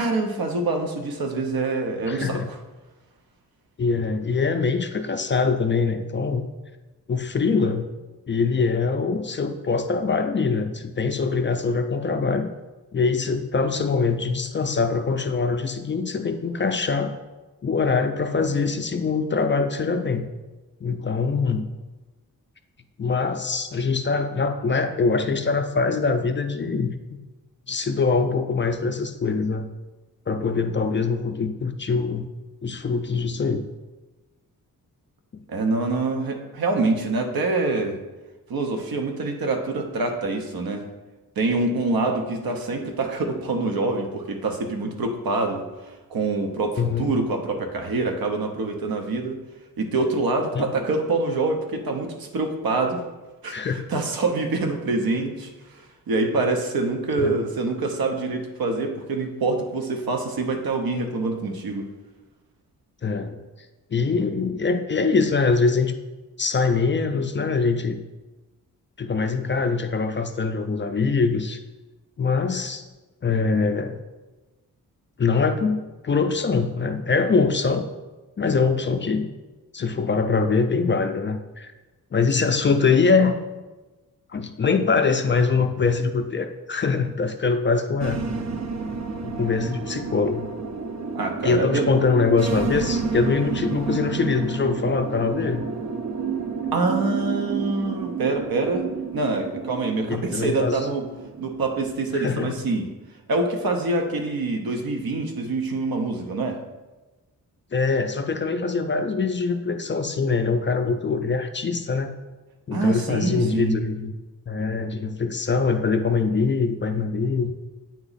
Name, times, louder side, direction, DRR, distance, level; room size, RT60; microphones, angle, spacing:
voice 1, 0.0-2.6 35.5-38.0 38.5-40.8 41.4-49.4 49.8-53.0 53.4-61.9 91.1-91.9 96.7-101.1 101.4-102.9 103.3-106.6 112.7-113.8, right 3 dB, 75° right, 4 dB, 0.8 m, -25 dB
voice 2, 2.1-2.5 3.8-6.5 7.1-7.9 8.3-12.5 12.9-17.1 17.6-20.3 20.8-21.6 23.0-27.0 27.7-29.7 30.3-32.3 32.6-33.6 35.3-35.4 46.8-47.2 50.5-50.7 53.5-53.7 57.2-57.3 63.0-63.4 63.9-65.9 66.4-68.0 69.0-71.6 72.2-72.8 73.2-74.0 75.2-77.9 78.4-79.3 79.7-81.7 82.1-83.3 84.3-88.2 89.2-90.5 91.4-95.7 100.1-100.9 102.1-102.6 107.7-112.1 112.7-114.1 114.5-117.5, left 4 dB, 35° left, 7 dB, 0.4 m, -23 dB
sound 1, 88.0-101.9, right 5 dB, 50° right, 0.5 m, -30 dB
8.7 x 2.9 x 4.0 m, 1.1 s
wide cardioid pair, 105°, 36 cm